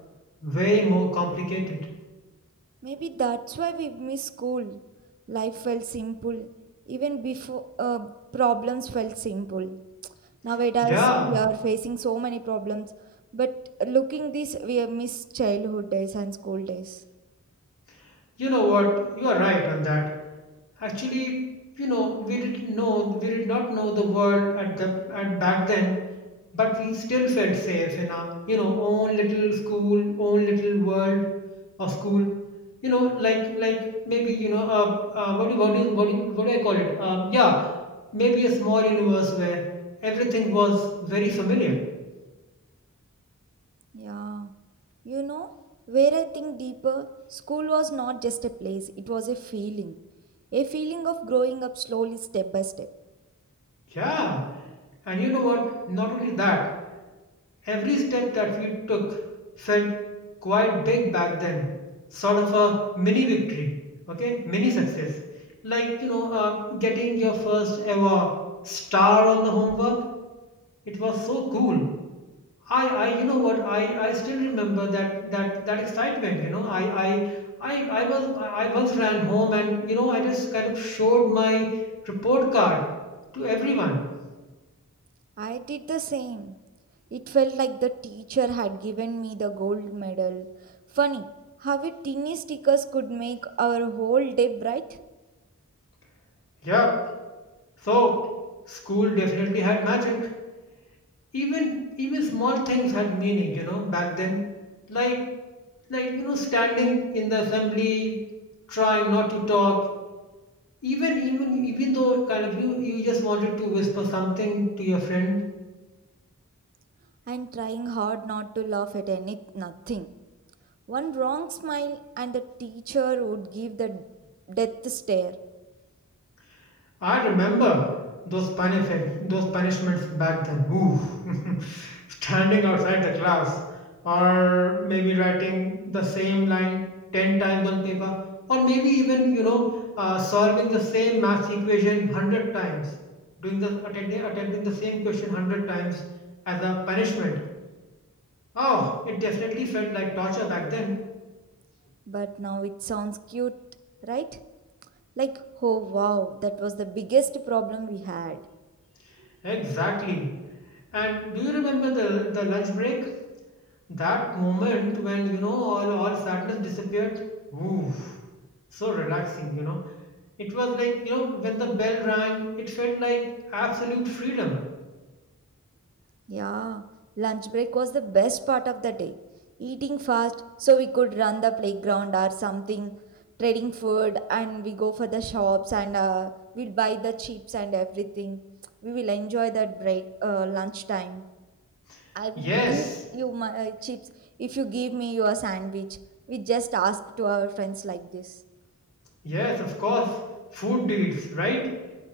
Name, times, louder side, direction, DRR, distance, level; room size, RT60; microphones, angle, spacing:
voice 1, 0.4-1.8 10.8-11.3 18.4-20.1 20.8-21.4 21.8-25.9 26.5-31.2 31.8-32.3 32.8-33.8 34.1-37.7 38.1-39.6 40.0-41.8 53.9-54.4 55.1-56.7 57.7-59.2 59.6-59.9 60.4-61.7 62.1-63.7 64.1-65.1 65.6-68.3 68.6-70.0 70.9-71.9 72.7-81.7 82.0-82.8 83.3-84.0 96.6-97.0 97.8-98.2 98.7-100.2 101.3-104.4 104.9-105.2 105.9-108.2 108.7-109.8 110.8-115.4 127.0-127.9 128.2-133.6 134.0-136.8 137.1-138.2 138.5-139.7 140.0-142.9 143.4-146.0 146.5-147.4 148.5-150.9 159.4-160.3 160.9-163.1 163.9-167.1 167.5-168.1 168.7-169.8 170.4-173.3 173.5-174.6 192.4-193.0 199.2-200.2 200.5-201.6, left 1 dB, 70° left, -3 dB, 2.5 m, -24 dB
voice 2, 2.8-4.8 5.3-6.5 6.9-9.8 10.4-12.9 13.3-13.5 13.8-17.0 43.9-44.5 45.1-45.5 45.9-50.0 50.5-52.9 85.4-86.6 87.1-90.5 91.0-91.3 91.6-94.8 117.3-120.1 120.9-124.0 124.5-125.3 152.1-153.6 154.0-154.3 155.2-155.3 155.6-158.4 176.3-176.9 177.2-179.1 179.6-180.3 180.6-183.0 183.4-188.4 188.8-191.2 192.2-194.0 194.4-195.9 196.3-198.3, right 6 dB, 40° right, 12 dB, 0.3 m, -27 dB
11.0 x 9.2 x 2.7 m, 1.2 s
head